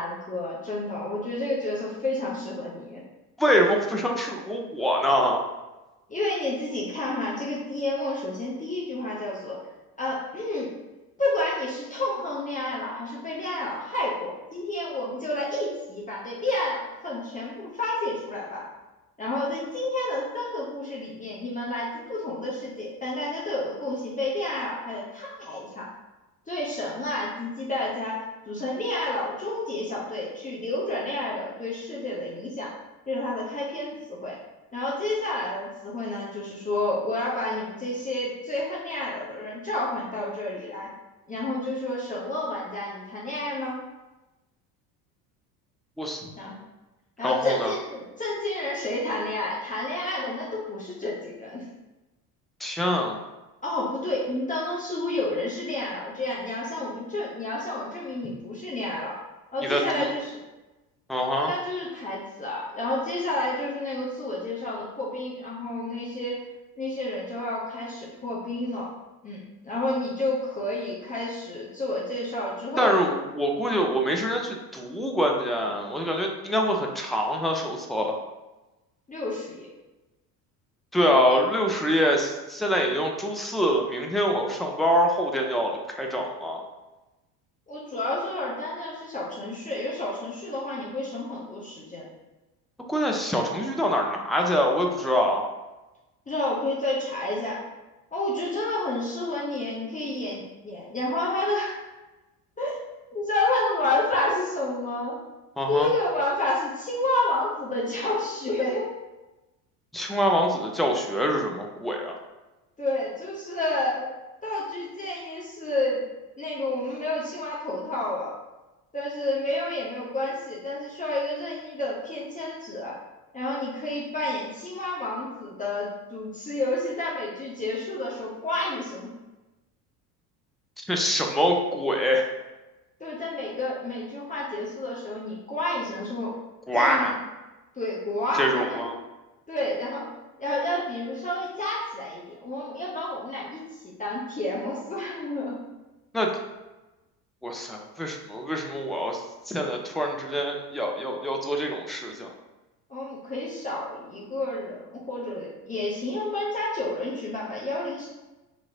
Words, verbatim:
和甄嬛，我觉得这个角色非常适合你。为什么非常适合我呢？因为你自己看哈，这个 D M 首先第一句话叫做呃，不管你是痛恨恋爱脑还是被恋爱脑害过，今天我们就来一起把对恋爱恨全部发泄出来吧。然后在今天的三个故事里面，你们来自不同的世界，但大家都有个共性，被恋爱脑害得太惨。所以神啊集集大家组成恋爱脑终结小队，去扭转恋爱脑对世界的影响，这是它的开篇词汇。然后接下来的词汇呢，就是说我要把你们这些最恨恋爱脑的人召唤到这里来，然后就说审问玩家，你谈恋爱吗？不是。然后正经正经人谁谈恋爱？谈恋爱的那都不是正经人。天啊！哦，不对，你们当中似乎有人是恋爱脑，这样你要向我们证，你要向我证明你不是恋爱脑。然后接下来就是，那就是台词啊。然后接下来就是那个自我介绍的破冰，然后那些那些人就要开始破冰了，嗯，然后你就可以开始自我介绍之后。但是我估计我没时间去读，关键我就感觉应该会很长，它手册。六十页。对啊，六十页，现在已经周四了，明天我上班，后天就要开整了。我主要是有点担心是小程序，有小程序的话，你会省很多时间。那关键小程序到哪儿拿去？我也不知道。不知道，我可以再查一下。哦，我觉得真的很适合你，你可以演演。然后它的，你知道它的玩法是什么吗？第一个玩法是青蛙王子的教学。青蛙王子的教学是什么鬼啊？对，就是道具建议是那个我们没有青蛙头套了，但是没有也没有关系，但是需要一个任意的便签纸，然后你可以扮演青蛙王子的主持游戏，在美剧结束的时候呱一声。这什么鬼？就是在每个每句话结束的时候，你呱一声说呱，对呱。这种吗？对，然后要要比如稍微加起来一点，我要不然我们俩一起当 T M 算了。那，哇塞，为什么为什么我要现在突然之间要要要做这种事情？我们可以少一个人或者也行，要不然加九人局吧，把幺零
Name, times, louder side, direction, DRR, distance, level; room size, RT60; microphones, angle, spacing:
voice 1, 0.0-3.0 6.1-9.6 10.0-10.7 11.2-18.6 19.2-25.9 26.5-32.7 33.1-34.3 34.7-40.9 41.3-43.8 46.4-46.5 47.2-51.7 53.6-59.2 59.5-60.4 61.4-66.4 66.8-68.9 69.2-72.9 79.1-79.7 81.3-81.4 87.7-92.1 96.3-97.6 98.1-101.9 102.6-102.8 103.1-105.2 105.7-108.9 112.8-114.1 114.4-116.1 116.4-118.3 118.9-122.9 123.3-129.1 133.0-136.3 136.7-137.2 137.8-138.8 139.5-140.1 140.4-145.6 152.9-158.1, left 2 dB, 15° left, -6 dB, 0.9 m, -30 dB
voice 2, 3.4-5.4 46.0-46.3 47.2-47.7 52.6-53.2 59.6-60.1 61.1-61.5 72.8-78.2 80.9-86.6 92.9-95.5 105.6-105.9 109.9-112.1 130.8-132.3 136.7-137.2 138.4-138.9 146.1-146.4 147.4-152.3, equal, ahead, 1 dB, 0.3 m, -25 dB
4.3 x 2.8 x 2.8 m, 1.1 s
hypercardioid pair, 75°, 49 cm